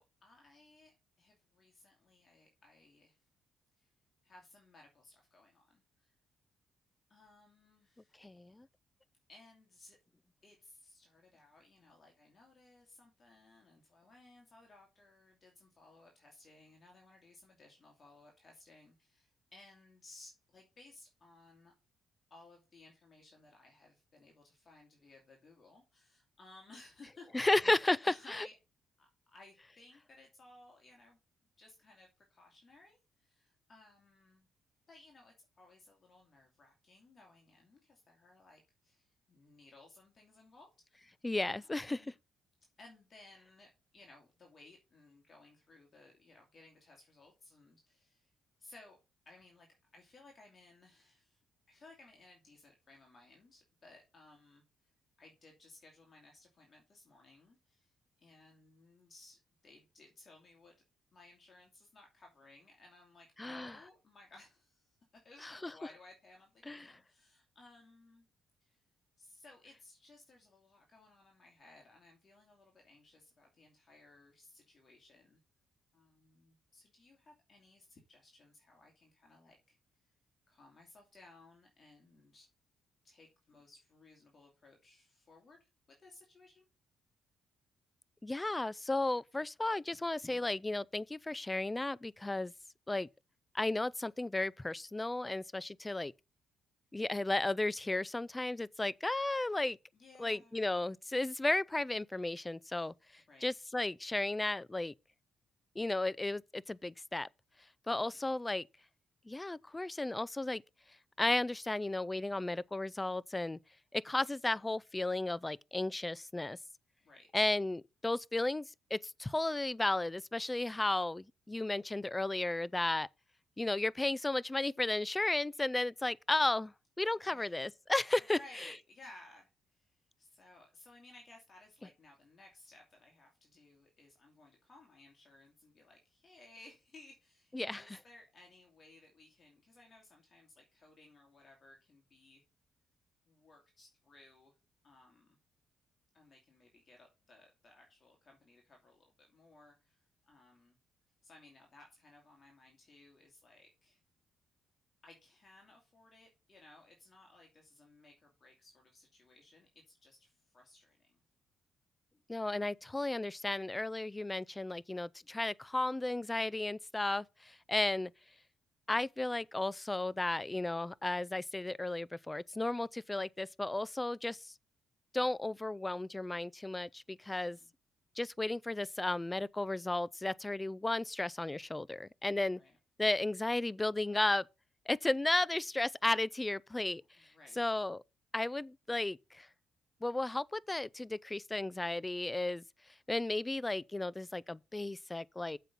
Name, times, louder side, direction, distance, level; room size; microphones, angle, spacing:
voice 1, 0.0-3.2 3.8-3.9 4.2-6.1 7.1-8.2 9.3-10.0 10.4-21.7 22.3-27.7 28.0-28.6 29.0-31.2 31.6-34.5 34.9-42.2 42.8-48.3 48.6-49.0 49.3-49.7 49.9-51.4 51.7-54.6 55.2-57.9 58.2-60.8 61.1-65.0 65.2-68.2 68.6-68.8 69.2-75.4 75.9-79.8 80.5-82.5 83.0-85.7 86.0-86.6 99.9-100.6 103.3-103.5 107.9-108.0 117.0-117.5 127.2-127.6 128.2-129.9 130.2-142.4 143.3-144.5 144.8-145.4 146.1-150.8 151.2-154.0 155.0-161.2 177.3-177.7 182.5-182.8 187.2-187.6, left 2 dB, 40° left, 2.5 m, -60 dB
voice 2, 8.2-8.7 27.3-28.5 41.2-42.1 63.4-63.7 65.6-65.7 66.7-66.9 88.2-92.5 92.9-93.1 93.5-96.1 96.9-99.8 100.2-102.9 103.4-104.9 105.8-107.3 107.9-108.6 109.3-110.6 111.2-113.6 113.9-116.6 117.3-123.1 123.6-128.4 137.5-138.0 162.3-168.1 168.9-174.5 175.1-177.6 178.2-182.6 183.0-184.4 184.9-187.0 187.6-188.0 188.3-189.5 190.0-192.6 193.1-195.6, left 2 dB, 15° left, 0.3 m, -34 dB
7.5 x 5.3 x 5.7 m
cardioid pair, 90°, 0 cm